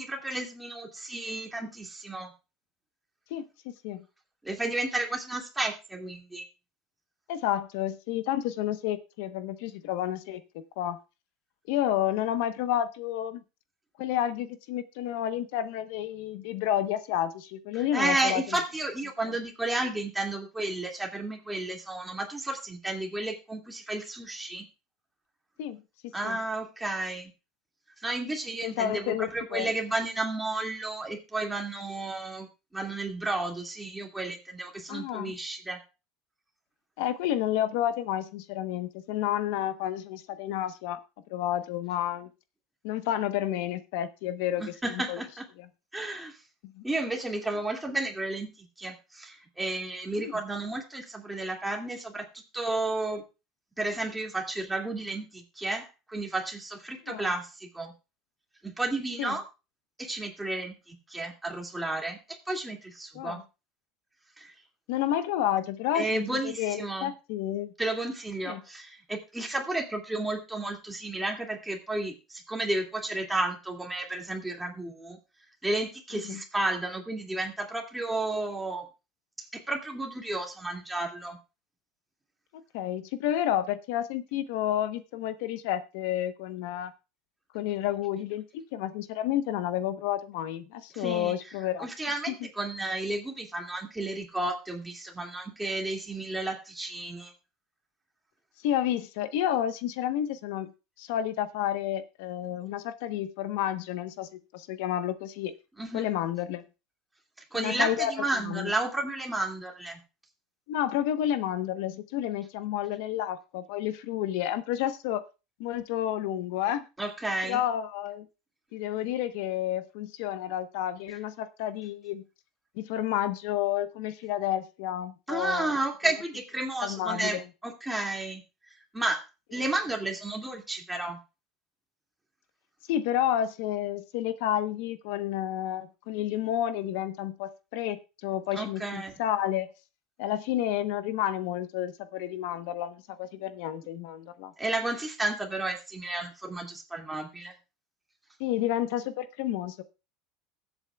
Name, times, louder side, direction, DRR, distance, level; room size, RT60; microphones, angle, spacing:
voice 1, 0.0-2.3 4.4-6.4 17.8-24.7 26.1-27.3 28.0-32.5 32.7-35.8 44.6-45.4 45.9-46.4 46.8-52.3 52.5-53.2 53.8-57.9 58.6-59.4 60.0-63.4 64.4-64.5 65.9-67.1 67.8-75.2 75.6-78.8 79.4-81.4 90.9-91.3 91.8-97.3 105.8-106.1 107.5-110.0 117.0-117.6 125.3-128.4 128.9-129.2 129.5-131.2 138.5-139.1 144.6-147.5, right 2 dB, 5° right, 0 dB, 2.3 m, -32 dB
voice 2, 3.3-4.0 7.3-11.0 11.7-13.4 14.0-18.6 19.2-19.3 25.6-25.8 26.2-26.4 28.6-29.7 34.9-35.3 37.0-41.0 41.3-42.3 42.8-45.2 45.6-45.7 46.6-46.8 50.2-50.4 57.0-57.3 59.2-59.4 63.1-63.4 64.9-67.7 68.4-68.6 76.2-76.4 82.7-86.9 87.5-91.9 92.3-92.4 98.6-100.7 101.0-105.5 105.9-106.6 107.5-108.1 108.4-108.7 110.7-115.2 115.6-116.8 117.4-118.3 118.7-122.2 122.8-125.8 126.8-127.5 132.9-139.7 140.2-144.5 148.4-149.8, left 11 dB, 75° left, 11 dB, 1.0 m, -30 dB
21.5 x 8.1 x 2.3 m, 0.30 s
cardioid pair, 145°, 0 cm